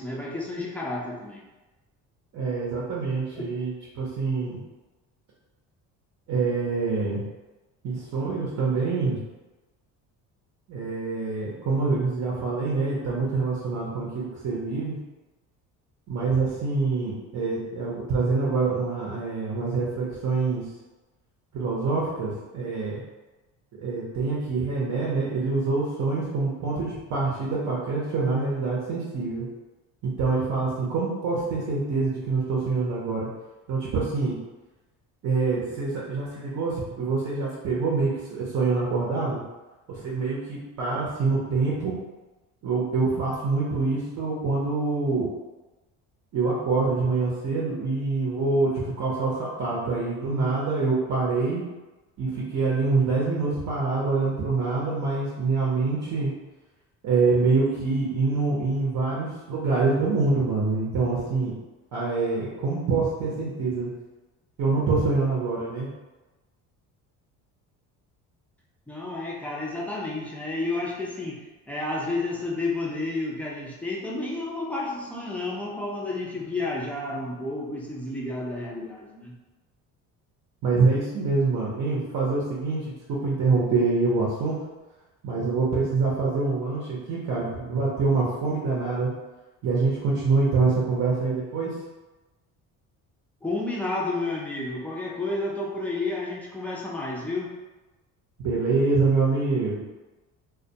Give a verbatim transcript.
Mas vai questões de caráter também. É, exatamente. E, tipo assim, é, e sonhos também, é, como eu já falei, né, está muito relacionado com aquilo que você vive, mas assim, é, é, trazendo agora uma, é, umas reflexões filosóficas, é, é, tem aqui René, né, ele usou os sonhos como ponto de partida para questionar a realidade sensível. Então ele fala assim, como posso ter certeza de que não estou sonhando agora? Então, tipo assim, é, você já, já se ligou, você já se pegou meio que sonhando acordado? Você meio que para assim no tempo. Eu, eu faço muito isso quando eu acordo de manhã cedo e vou tipo, calçar o sapato. Aí do nada eu parei e fiquei ali uns dez minutos parado olhando para o nada, mas minha mente é meio que indo em vários lugares do mundo, mano. Então assim, é, como posso ter certeza que eu não estou sonhando agora, né? Não, é, cara, exatamente, né? E eu acho que assim, é, às vezes esse devaneio que a gente tem também é uma parte do sonho, né? É uma forma da gente viajar um pouco e se desligar da realidade, né? Mas é isso mesmo, mano. E fazer o seguinte, desculpa interromper aí o assunto, mas eu vou precisar fazer um lanche aqui, cara, bater uma fome danada. E a gente continua então essa conversa aí depois? Combinado, meu amigo. Qualquer coisa eu tô por aí, a gente conversa mais, viu? Beleza, meu amigo.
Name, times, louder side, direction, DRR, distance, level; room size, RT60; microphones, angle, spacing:
voice 1, 0.0-1.4 68.9-79.3 93.4-97.5, left 2 dB, 5° left, -4 dB, 0.4 m, -31 dB
voice 2, 2.3-4.6 6.3-7.2 7.8-9.2 10.7-14.9 16.1-20.6 21.5-23.0 23.8-29.4 30.0-33.3 33.7-34.4 35.2-39.4 39.9-42.0 42.6-45.3 46.3-51.6 52.2-56.3 57.0-61.5 61.9-63.9 64.6-65.9 80.6-84.6 85.2-89.1 89.6-91.8 98.4-99.8, right 3 dB, 50° right, -5 dB, 0.7 m, -25 dB
2.2 x 2.2 x 2.7 m, 1.1 s
cardioid pair, 110°, 34 cm